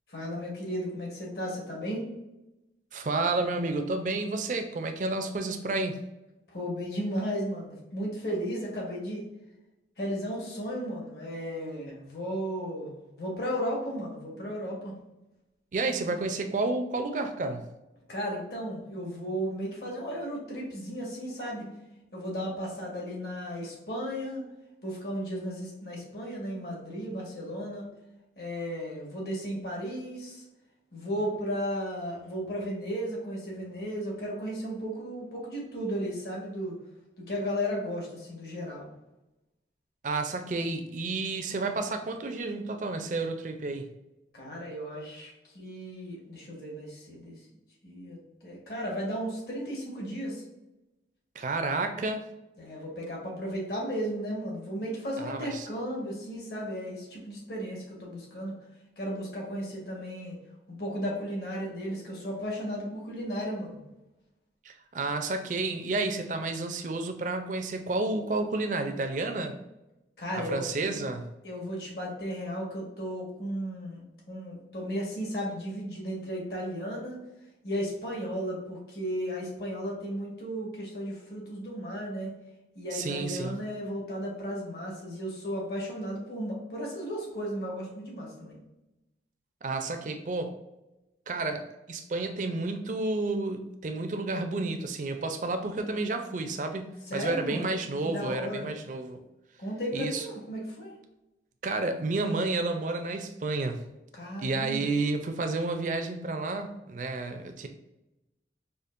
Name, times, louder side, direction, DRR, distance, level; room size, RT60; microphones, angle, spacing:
voice 1, 0.1-2.1 6.5-9.3 10.0-14.9 18.1-21.7 22.1-24.4 24.8-27.9 28.4-30.4 30.9-36.7 37.3-38.9 44.3-47.4 47.8-50.4 52.6-58.5 59.0-60.4 60.7-63.8 70.2-70.6 71.4-77.2 77.6-82.3 82.7-88.6 97.1-97.8 98.0-98.8 99.6-100.9 104.1-104.9, equal, 60° left, -2 dB, 1.3 m, -35 dB
voice 2, 2.9-6.0 15.7-17.7 40.0-43.9 51.4-52.2 55.2-55.7 64.6-69.5 70.3-71.3 82.9-83.5 89.6-90.5 91.3-99.2 99.9-100.2 101.6-103.8 104.4-107.7, right 3 dB, 45° right, 6 dB, 0.4 m, -31 dB
5.0 x 2.4 x 2.5 m, 0.96 s
head